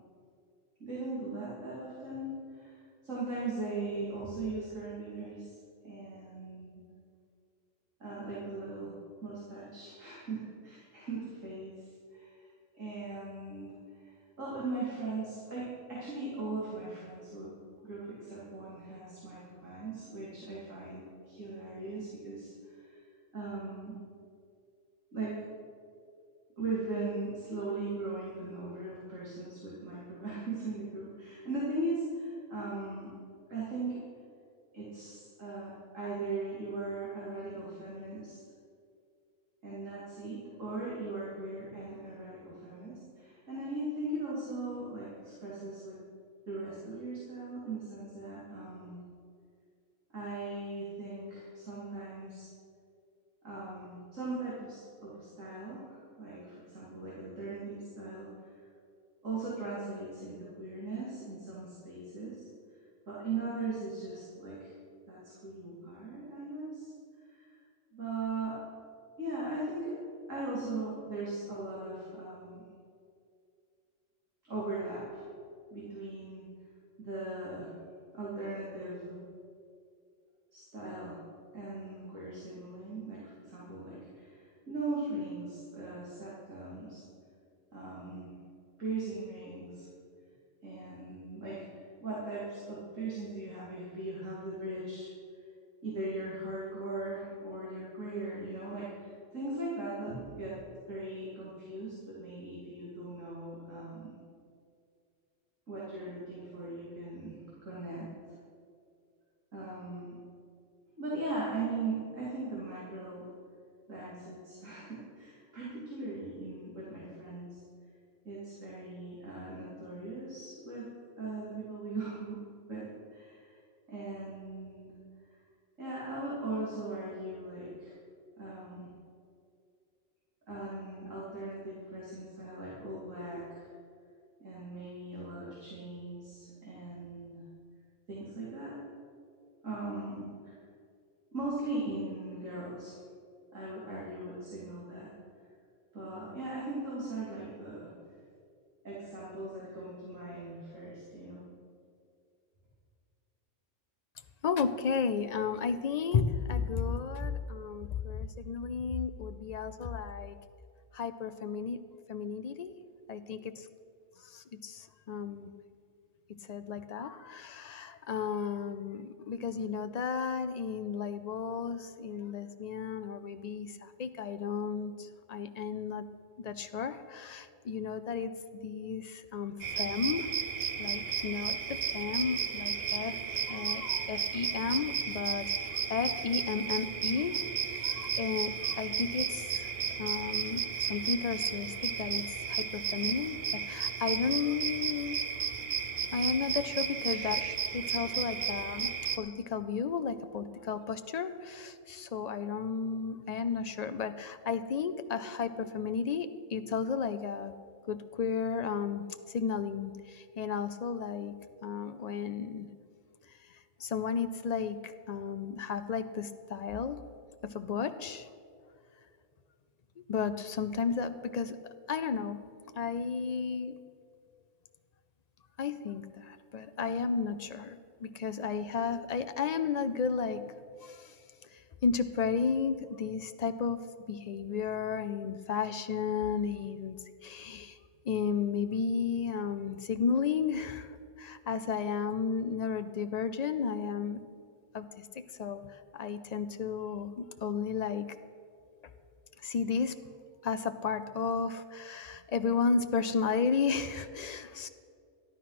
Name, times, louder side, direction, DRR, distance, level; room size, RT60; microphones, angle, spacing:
voice 1, 0.8-5.5 5.8-6.8 8.0-8.9 9.2-17.5 17.8-23.0 23.3-24.0 25.1-25.3 26.6-33.1 33.5-34.0 34.7-38.4 39.6-46.0 46.5-49.0 50.1-52.5 53.4-58.5 59.2-62.4 63.1-64.7 65.1-66.9 67.3-67.6 67.9-68.6 69.2-70.0 70.3-72.6 74.4-75.2 75.7-76.4 77.0-77.7 78.1-79.2 80.5-81.2 81.5-87.1 87.7-88.3 88.8-89.9 90.6-95.1 95.8-100.5 100.9-104.1 105.7-108.1 109.5-110.1 111.0-113.3 113.9-117.6 118.2-120.9 121.2-122.4 122.7-123.6 123.9-125.0 125.8-127.9 128.4-128.9 130.5-133.7 134.4-137.4 138.1-138.8 139.6-140.5 141.3-143.0 143.5-145.1 145.9-147.9 148.8-151.4, right 2 dB, 70° right, -7 dB, 3.4 m, -39 dB
voice 2, 154.4-160.4 160.9-161.8 162.1-162.7 163.1-163.7 164.3-165.5 166.5-176.0 176.4-178.3 178.6-180.3 180.8-183.2 183.5-187.4 187.7-189.7 190.0-190.6 190.9-192.2 192.5-195.3 196.1-197.4 197.7-198.9 199.2-207.5 207.9-209.0 209.3-211.3 211.6-212.7 213.8-217.0 217.5-218.3 220.1-221.6 221.9-222.4 222.8-223.7 225.6-230.4 230.8-231.2 231.5-233.8 234.1-237.0 237.2-237.8 238.1-244.2 244.7-244.8 245.4-245.6 245.9-248.0 249.4-249.9 250.4-254.7, left 6 dB, 75° left, 10 dB, 0.3 m, -33 dB
sound 1, 179.6-199.2, right 7 dB, 55° right, 0.9 m, -34 dB
13.5 x 11.5 x 5.9 m, 2.3 s
omnidirectional pair, 1.4 m